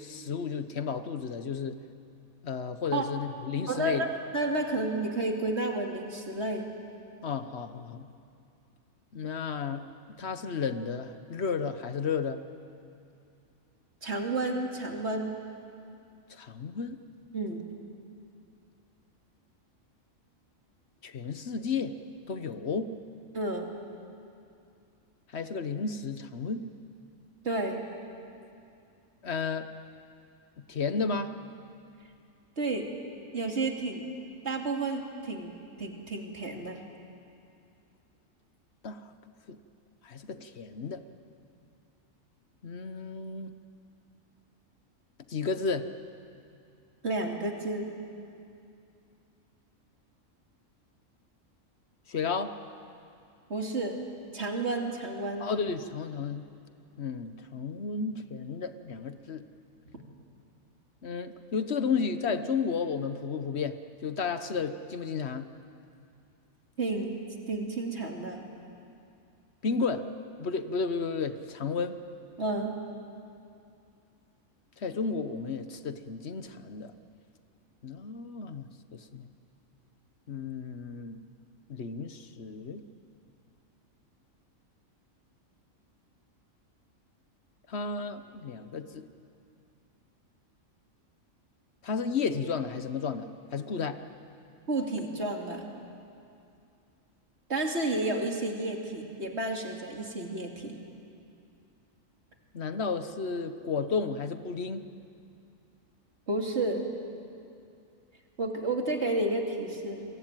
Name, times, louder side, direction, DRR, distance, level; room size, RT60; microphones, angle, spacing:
voice 1, 0.0-1.8 2.4-4.0 7.2-8.1 9.1-9.8 10.2-12.4 16.3-17.0 21.0-21.9 22.3-22.9 25.3-26.6 29.2-29.7 30.6-31.3 38.8-39.0 39.5-39.6 40.0-41.0 42.6-43.5 45.3-45.9 52.1-52.5 55.4-56.5 57.0-59.4 61.0-65.5 69.6-70.1 70.4-72.0 74.8-76.9 77.8-79.3 80.3-81.2 81.7-82.8 87.7-89.1 91.8-94.0 102.5-104.8, left 5 dB, 55° left, 10 dB, 1.3 m, -33 dB
voice 2, 3.7-4.1 4.3-6.7 14.0-15.3 17.3-17.6 23.3-23.7 27.4-27.8 32.6-32.9 33.3-34.0 34.4-35.5 35.8-36.8 47.0-47.9 53.5-54.0 54.3-55.5 66.8-67.1 67.5-68.4 72.4-72.7 94.7-95.7 97.5-100.8 106.3-106.8 108.4-110.0, right 2 dB, 55° right, 1 dB, 3.0 m, -31 dB
28.0 x 22.5 x 9.1 m, 2.5 s
omnidirectional pair, 1.4 m